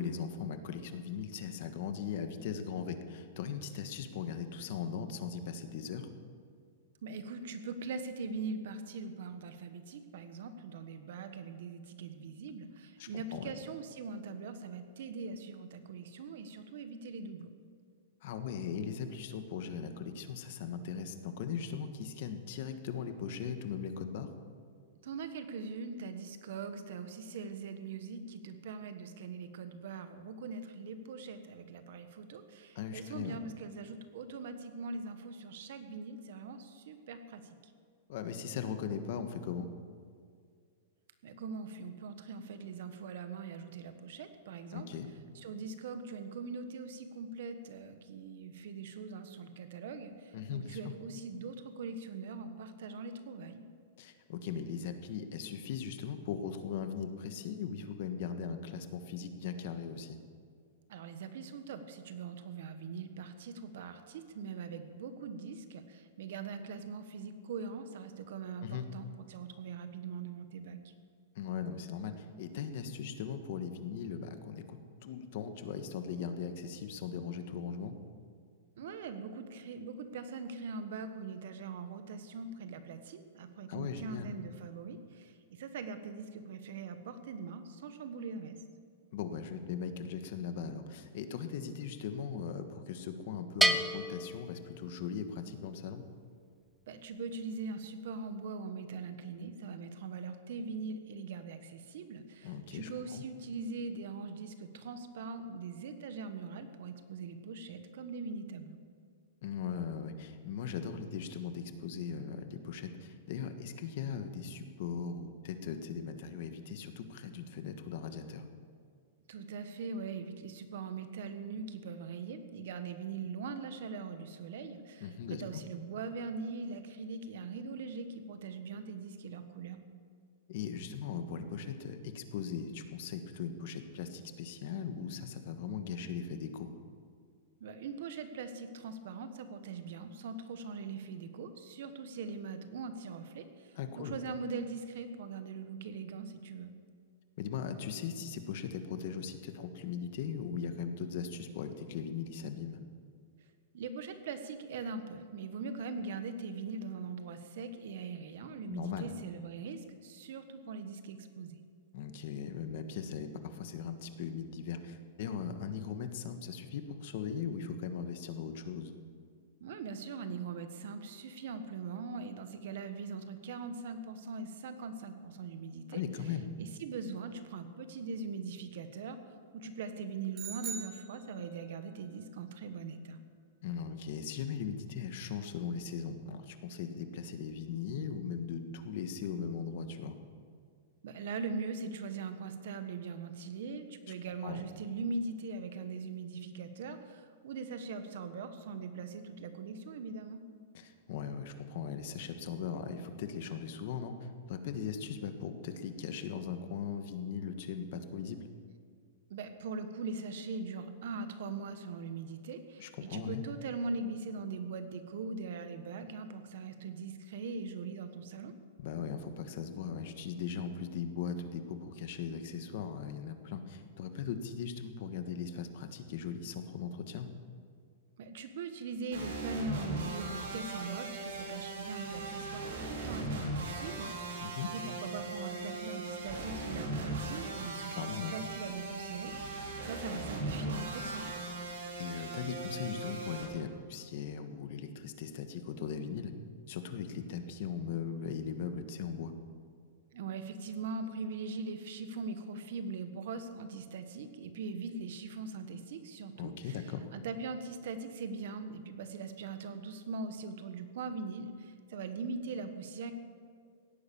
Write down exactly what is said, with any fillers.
Les enfants, ma collection de vinyles, tu sais, ça grandit à vitesse grand V. T'aurais une petite astuce pour garder tout ça en ordre sans y passer des heures? Bah écoute, tu peux classer tes vinyles par style ou par ordre alphabétique, par exemple, ou dans des bacs avec des étiquettes visibles. Je Une comprends, ouais. application aussi ou un tableur, ça va t'aider à suivre ta collection et surtout éviter les doublons. Ah ouais, et les applis justement pour gérer la collection, ça, ça m'intéresse. T'en connais justement qui scannent directement les pochettes ou même les codes barres? T'en as quelques-unes, t'as Discogs, t'as aussi C L Z Music qui te permettent de scanner les codes barres ou reconnaître les pochettes avec l'appareil photo. Ah oui, je Elles sont connais, bien ouais. parce qu'elles ajoutent automatiquement les infos sur chaque vinyle, c'est vraiment super pratique. Ouais, mais si ça le reconnaît pas, on fait comment? Mais comment on fait? On peut entrer en fait les infos à la main et ajouter la pochette, par Ok. exemple. Sur Discog, tu as une communauté aussi complète euh, qui fait des choses hein, sur le catalogue. Mhm, Donc bien tu sûr. aides aussi d'autres collectionneurs en partageant les trouvailles. Ok, mais les applis, elles suffisent justement pour retrouver un vinyle précis ou il faut quand même garder un classement physique bien carré aussi? Alors les applis sont top si tu veux en trouver un vinyle par titre ou par artiste, même avec beaucoup de disques, mais garder un classement physique cohérent, ça reste quand même important Mhm. pour t'y retrouver rapidement devant tes bacs. Ouais, non, mais c'est normal. Et t'as une astuce justement pour les vinyles bah, qu'on écoute tout le temps, tu vois, histoire de les garder accessibles sans déranger tout le rangement? Ouais, beaucoup de, cré- beaucoup de personnes créent un bac ou une étagère en rotation près de la platine, après Ah une ouais, génial. quinzaine de favoris, et ça, ça garde tes disques préférés à portée de main sans chambouler le reste. Bon, bah, je vais mettre Michael Jackson là-bas alors. Et t'aurais des idées justement euh, pour que ce coin un peu en rotation reste plutôt joli et pratique dans le salon? Bah, tu peux utiliser un support en bois ou en métal incliné, ça va mettre en valeur tes vinyles et les garder accessibles. Ok, Tu je peux aussi comprends. utiliser des range-disques transparents ou des étagères murales pour exposer les pochettes comme des mini-tableaux. Ouais, ouais, ouais. Moi, j'adore l'idée justement d'exposer euh, les pochettes. D'ailleurs, est-ce qu'il y a euh, des supports ou peut-être euh, tu sais, des matériaux à éviter, surtout près d'une fenêtre ou d'un radiateur? Tout à fait, ouais, évite les supports en métal nus qui peuvent rayer et garde les vinyles loin de la chaleur et du soleil. Mhm, Après, bien tu as sûr. aussi le bois verni, l'acrylique et un rideau léger qui protège bien tes disques et leurs couleurs. Et justement, euh, pour les pochettes euh, exposées, tu conseilles plutôt une pochette plastique spéciale ou ça, ça va vraiment gâcher l'effet déco? Bah, une pochette plastique transparente, ça protège bien, sans trop changer l'effet déco, surtout si elle est mate ou anti-reflet. Ah, Donc cool. choisis un modèle discret pour garder le look élégant si tu veux. Mais dis-moi, tu sais si ces pochettes, elles protègent aussi peut-être contre l'humidité ou il y a quand même d'autres astuces pour éviter que les vinyles ils s'abîment? Les pochettes plastiques aident un peu, mais il vaut mieux quand même garder tes vinyles dans un endroit sec et aéré, hein. L'humidité, Normal. c'est le vrai risque, surtout pour les disques exposés. Ok, euh, ma pièce, elle est pas, parfois c'est vrai, un petit peu humide d'hiver. D'ailleurs, euh, un hygromètre simple, ça suffit pour surveiller ou il faut quand même investir dans autre chose? Oui, bien sûr, un hygromètre simple suffit amplement, et dans ces cas-là, vise entre quarante-cinq pour cent et cinquante-cinq pour cent Ah oui, d'humidité. quand Et même. si besoin, tu prends un petit déshumidificateur ou tu places tes vinyles loin des murs froids, ça va aider à garder tes disques en très bon état. Non, non, ok. Si jamais l'humidité, elle change selon les saisons, alors tu conseilles de déplacer les vinyles ou même de tout laisser au même endroit, tu vois? Bah, là, le mieux, c'est de choisir un coin stable et bien ventilé. Tu peux Je également ajuster comprends. l'humidité avec un déshumidificateur ou des sachets absorbeurs sans déplacer toute la collection, évidemment. Ouais, ouais, je comprends. Ouais, les sachets absorbeurs, ah, il faut peut-être les changer souvent, non? T'aurais pas des astuces bah, pour peut-être les cacher dans un coin, vinyle, tu sais, mais pas trop visible? Ben, pour le coup, les sachets durent un à trois mois selon l'humidité Je et tu comprends, peux ouais. totalement les glisser dans des boîtes déco ou derrière les bacs hein, pour que ça reste discret et joli dans ton salon. Bah ouais, hein, faut pas que ça se voit. Ouais. J'utilise déjà en plus des boîtes ou des pots pour cacher les accessoires. Il y en a plein. T'aurais pas d'autres idées justement pour garder l'espace pratique et joli sans trop d'entretien? Ben, tu peux utiliser des paniers en métal ou des pièces en bois parce que ça cache bien les accessoires tout en étant accessible. Après, Mhm. pourquoi pas prendre un placement distinct sous la main aussi, qui sont aussi Clairement, ouais. faciles à dépoussiérer. Ça, ça va simplifier le quotidien. Et euh, t'as des conseils justement pour éviter la poussière ou l'électricité statique autour des vinyles? Surtout avec les tapis en meubles et les meubles, tu sais, en bois. Ouais, effectivement, privilégie les chiffons microfibres, les brosses antistatiques et puis évite les chiffons synthétiques surtout. Ok, d'accord. Un tapis antistatique, c'est bien. Et puis passer l'aspirateur doucement aussi autour du coin vinyle, ça va limiter la poussière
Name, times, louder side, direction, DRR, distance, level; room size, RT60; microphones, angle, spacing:
voice 1, 0.0-6.1 13.0-13.5 18.2-24.3 32.7-33.4 38.1-39.7 44.7-45.1 50.3-50.8 54.0-60.2 68.6-68.8 71.3-77.9 83.7-84.3 89.1-96.0 102.4-103.2 109.4-118.4 125.0-125.6 130.5-136.7 143.8-144.1 147.4-152.8 158.7-159.1 161.9-168.9 175.9-176.5 183.6-190.2 194.4-194.6 200.7-208.5 212.8-213.4 218.8-227.3 234.4-234.7 237.9-238.3 241.7-246.3 246.7-249.3 256.4-257.1, left 7 dB, 55° left, 8 dB, 1.4 m, -39 dB
voice 2, 7.0-17.5 25.0-37.5 41.2-44.9 45.3-53.6 60.9-70.8 78.8-88.6 96.9-108.8 119.3-129.8 137.6-146.7 153.7-161.6 169.6-176.0 176.6-179.2 179.5-183.2 191.0-200.4 209.3-218.5 228.2-241.3 250.1-263.1, right 4 dB, 65° right, 9 dB, 1.4 m, -41 dB
Bell, 93.6-95.3, equal, 5° right, 0.7 m, -31 dB
sound 1, 180.3-181.8, right 7 dB, 30° right, 1.5 m, -42 dB
sound 2, 229.1-243.4, right 2 dB, 90° right, 4.5 m, -39 dB
17.0 x 9.9 x 7.0 m, 2.2 s
supercardioid pair, 160°, 0 cm